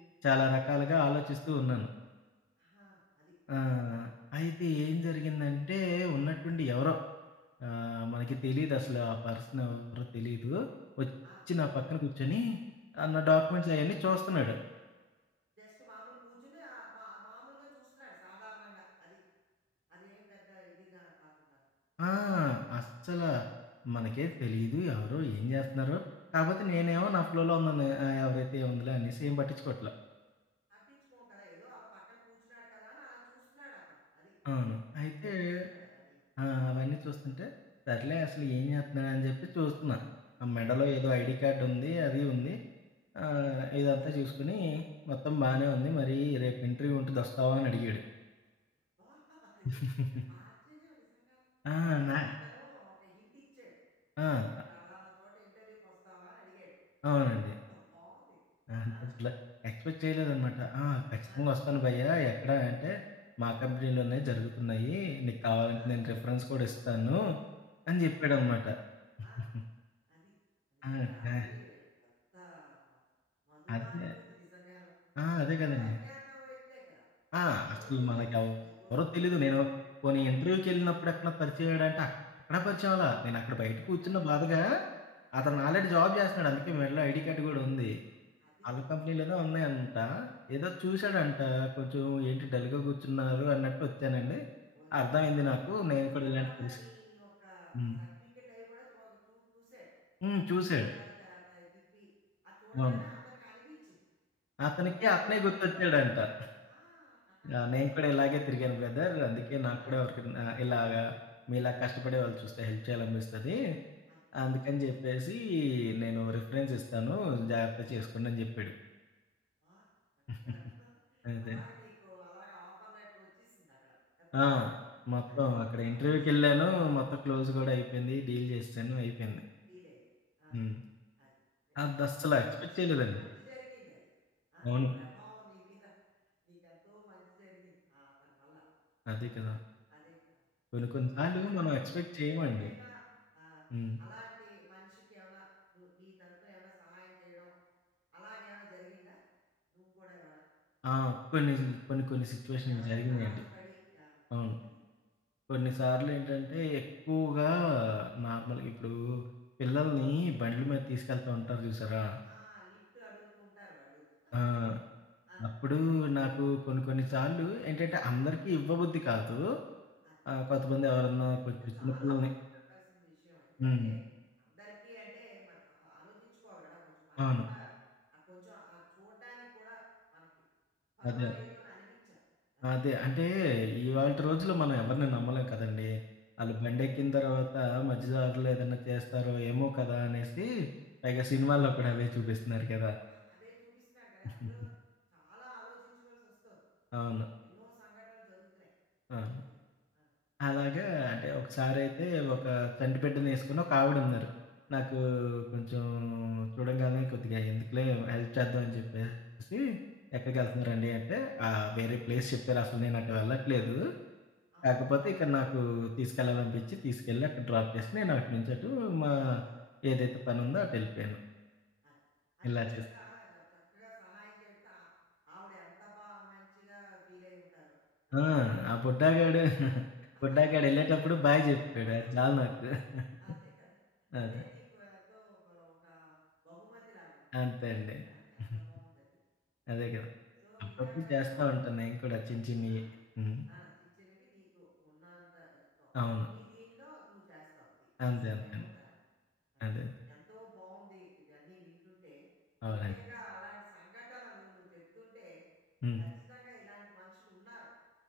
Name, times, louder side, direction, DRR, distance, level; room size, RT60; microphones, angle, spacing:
voice 1, 0.2-1.9 3.5-7.0 7.6-10.7 11.0-11.1 11.5-12.6 12.9-14.6 22.0-23.4 23.8-26.0 26.3-29.9 34.4-35.7 36.4-37.5 37.9-40.0 40.4-42.6 43.1-48.0 49.7-50.1 51.6-52.3 54.2-54.5 57.0-57.6 58.7-59.3 59.6-63.0 63.4-67.4 67.9-68.8 70.8-71.5 73.7-74.1 75.2-76.0 77.3-78.6 78.9-79.7 80.0-82.1 82.5-84.8 85.3-88.0 88.6-94.5 94.9-96.8 97.7-98.0 100.2-100.9 102.7-103.0 104.6-106.5 107.4-111.1 111.5-113.8 114.3-118.7 120.3-120.4 121.2-121.6 124.3-124.7 125.1-129.4 130.5-130.8 131.8-133.2 134.6-134.9 139.1-139.6 140.7-142.7 143.7-144.0 150.8-153.4 154.3-154.5 155.5-159.2 159.6-162.2 164.3-164.8 165.4-169.6 170.3-172.3 173.6-174.0 177.2-177.4 181.0-181.3 182.6-186.0 186.4-190.7 191.0-193.0 194.4-194.5 196.9-197.3 199.1-199.4 200.4-204.3 204.7-209.8 210.1-213.9 214.6-219.4 219.8-221.2 222.4-222.8 228.1-229.9 230.2-233.0 234.1-234.4 237.3-238.0 238.4-238.5 239.7-240.1 240.6-242.8 243.2-243.5 245.9-246.3 248.0-248.7 249.6-249.9 252.6-252.9 255.8-256.1, left 5 dB, 90° left, 4 dB, 0.4 m, -32 dB
voice 2, 2.6-3.3 3.8-4.0 11.2-11.4 13.4-13.7 15.6-19.2 19.9-21.6 30.7-34.3 34.9-36.2 40.8-41.0 43.2-43.5 49.0-51.4 51.9-53.8 54.3-56.8 57.2-58.4 58.9-59.2 61.3-61.5 65.7-65.9 68.1-68.4 69.2-69.5 70.1-70.3 70.7-73.0 73.5-74.9 75.3-77.1 77.6-78.9 80.1-80.4 84.0-84.6 88.4-88.7 89.0-89.3 90.5-90.7 94.7-94.9 96.2-99.9 100.7-102.1 102.4-104.0 104.8-106.0 106.6-108.0 109.7-110.0 114.1-114.2 114.5-114.9 119.6-119.9 120.4-124.7 125.3-126.2 127.3-127.5 128.8-129.0 129.7-130.0 130.4-130.6 131.2-131.4 131.7-134.0 134.5-135.9 136.4-138.6 139.2-139.4 139.9-140.4 141.0-141.7 142.1-143.0 143.3-143.6 144.0-145.5 145.7-147.5 148.1-149.2 149.7-150.4 151.6-151.7 152.7-154.2 154.6-154.8 159.9-160.1 162.2-164.1 164.4-164.8 165.3-165.5 170.0-170.2 171.6-172.2 172.6-174.0 174.4-177.7 178.3-179.8 180.1-180.3 181.0-182.2 182.6-182.7 186.6-186.8 191.2-191.3 193.0-194.7 195.1-196.6 197.4-198.7 199.4-199.6 199.9-200.1 204.9-205.1 210.3-210.4 214.5-214.7 219.4-219.5 221.8-222.0 222.4-224.9 225.2-227.7 228.1-228.3 229.1-229.6 230.1-231.0 231.8-232.1 233.2-233.8 234.1-236.1 236.4-237.4 238.0-239.2 239.7-239.8 240.4-241.5 242.5-242.9 243.5-245.9 246.3-247.8 248.0-249.0 249.5-249.6 250.1-252.3 252.6-255.4 256.0-257.7, equal, 70° right, -9 dB, 1.9 m, -55 dB
8.4 x 5.4 x 3.2 m, 1.3 s
head